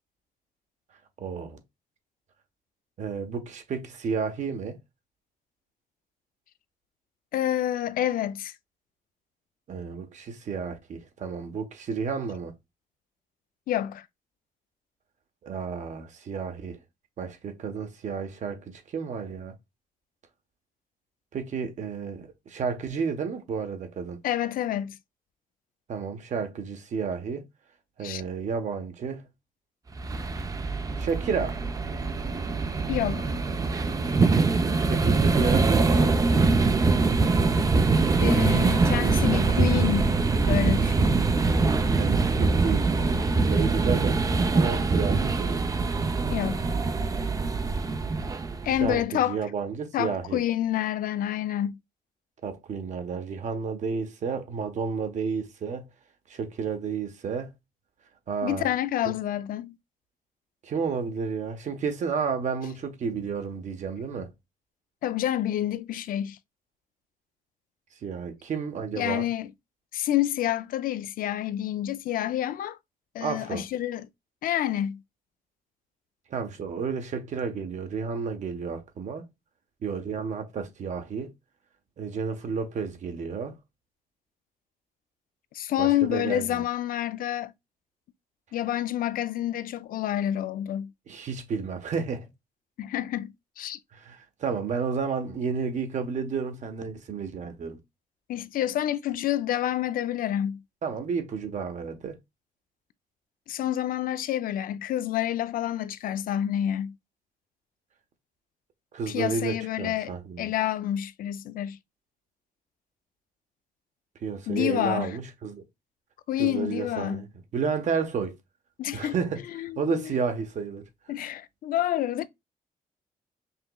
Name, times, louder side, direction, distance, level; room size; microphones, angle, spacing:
voice 1, 1.2-1.6 3.0-4.8 9.7-12.5 15.4-16.8 17.2-19.5 21.3-24.2 25.9-27.4 28.0-29.2 31.0-31.6 34.9-36.2 42.0-43.0 43.5-44.2 44.5-45.7 48.8-50.4 52.4-55.9 56.3-57.5 58.3-58.7 59.0-59.1 60.6-64.3 68.0-69.3 73.2-73.6 76.3-79.3 79.8-81.3 82.0-83.6 85.8-86.6 91.1-92.3 93.9-97.8 100.8-102.2 108.9-110.5 114.2-115.6 116.4-117.3 117.5-118.3 118.9-119.4 119.8-120.9, right 5 dB, 55° right, 1.0 m, -31 dB
voice 2, 7.3-8.5 13.7-14.1 24.2-25.0 28.0-28.2 32.9-33.3 38.2-40.2 40.5-41.2 46.3-46.7 48.6-49.4 49.9-51.8 58.4-59.8 65.0-66.4 69.0-69.5 69.9-72.8 73.1-74.1 74.4-75.0 85.5-87.5 88.5-90.9 92.8-93.8 98.3-100.6 103.5-107.0 109.1-110.1 110.4-111.8 114.5-115.2 116.3-117.2 118.8-119.1 119.5-120.1 121.1-122.3, left 12 dB, 70° left, 0.4 m, -28 dB
sound 1, 30.0-49.0, right 3 dB, 25° right, 0.5 m, -23 dB
5.5 x 3.0 x 2.2 m
cardioid pair, 140°, 15 cm